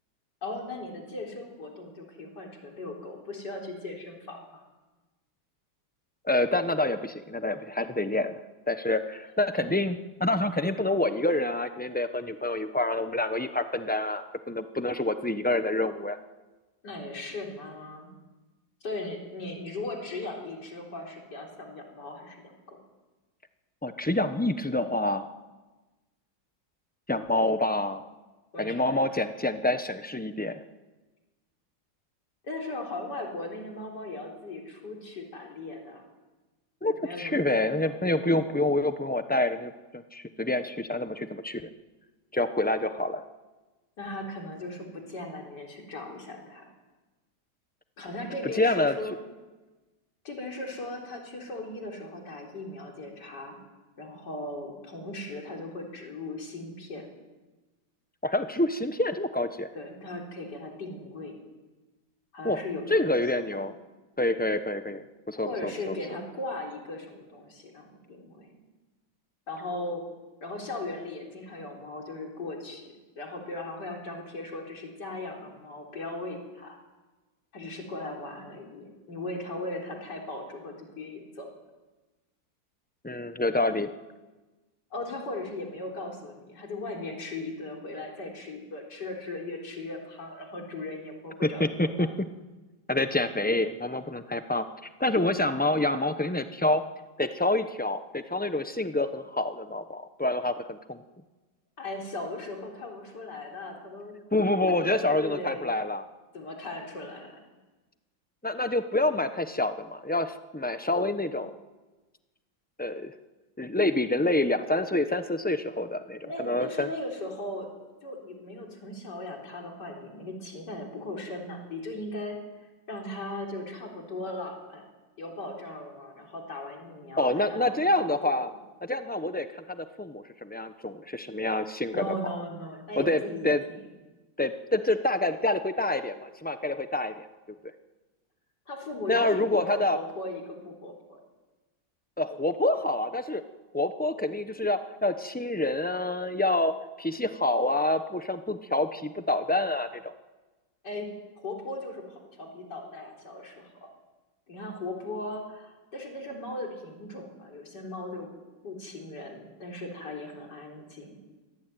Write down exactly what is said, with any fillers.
哦，那你的健身活动就可以换成遛狗，不需要去健身房吗？呃，但那倒也不行，那倒也不行，还是得练的。但是那肯定，那到时候肯定不能我一个人啊，肯定得和女朋友一块儿，我们两个一块儿分担啊，这不能不能是我自己一个人的任务呀。那也是嘛。所以你你你如果只养一只的话，是比较想养猫还是养狗？我只养一只的话，养猫吧，感觉猫为什么？猫简简单省事一点。但是好像外国那些猫猫也要自己出去打猎的，那就没有那么去呗，那就那就不用不用我又不用我带着，就就去随便去，想怎么去怎么去，只要回来就好了。那它可能就是不见了，你也去找一下它。好像这不边是说，见了就这边是说他去兽医的时候打疫苗检查，然后同时他就会植入芯片，我还有植入芯片这么高级，对，他可以给它定位，好像哇，是有这个这个有点牛，可以可以可以可以，不错不或者错不错不错。是给它挂一个什么东西让它定位。然后，然后校园里也经常有猫，就是过去，然后别人还会要张贴说这是家养的猫，不要喂它，它只是过来玩而已。你喂它，喂了它太饱之后就不愿意走了。嗯，有道理。哦，它或者是也没有告诉你，它在外面吃一顿，回来再吃一顿，吃着吃着越吃越胖，然后主人也摸不着头脑。还得减肥，猫猫不能太胖。但是我想猫养猫肯定得挑，得挑一挑，得挑那种性格很好的猫猫，不然的话会很痛苦。哎，小的时候看不出来的，它都不不不，我觉得小时候就能看出来对，了。怎么看得出来？那那就不要买太小的嘛，要买稍微那种呃类比人类两三岁、三四岁时候的那种，可那能三但是那个时候，就你没有从小养它的话，你那个情感也不够深呐、你就应该让它就差不多了，哎，有保障了嘛，然后打完疫苗，哦，那那这样的话，那这样的话，我得看他的父母是什么样种，是什么样性格的 no no 猫，no，那我得也不一得定。得，这这大概概率会大一点嘛，起码概率会大一点，对不对？他父母要那样如是一个果他的活泼，一个不活泼，呃活泼好啊，但是活泼肯定就是要要亲人啊，要脾气好啊，不生不调皮不捣蛋啊这种。哎，活泼就是跑调皮捣蛋，小的时候，你看活泼，但是那是猫的品种嘛，有些猫就不亲人，但是它也很安静。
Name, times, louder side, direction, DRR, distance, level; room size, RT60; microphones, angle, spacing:
voice 1, 0.4-4.6 9.5-9.6 16.8-18.1 18.8-22.8 28.5-29.3 32.4-36.1 36.9-38.0 44.0-46.6 48.0-49.2 50.2-53.6 54.0-57.1 59.7-61.4 62.3-63.7 65.3-68.6 69.5-70.0 70.4-76.8 77.5-81.5 84.9-92.1 101.8-104.2 104.7-105.7 106.3-107.4 116.2-117.7 118.0-122.4 122.9-124.9 125.2-128.6 131.9-133.8 138.7-141.2 150.8-151.1 151.4-153.7 154.5-158.3 158.6-161.2, left 2 dB, 65° left, 1 dB, 4.4 m, -38 dB
voice 2, 6.2-8.3 8.7-16.2 23.8-25.3 27.1-28.1 28.6-30.6 36.8-41.6 42.3-43.2 48.6-48.9 58.2-59.7 62.4-62.6 62.9-63.7 64.2-66.0 83.0-83.9 91.4-92.3 92.9-94.6 95.0-96.8 97.2-101.0 104.3-106.1 108.4-111.5 112.8-113.1 113.6-116.9 127.2-128.5 128.8-132.1 133.0-133.6 134.4-137.3 139.1-140.0 142.2-143.4 143.7-146.7 147.0-150.1, left 2 dB, 10° left, 9 dB, 0.4 m, -27 dB
24.0 x 18.0 x 9.1 m, 1.2 s
omnidirectional pair, 2.0 m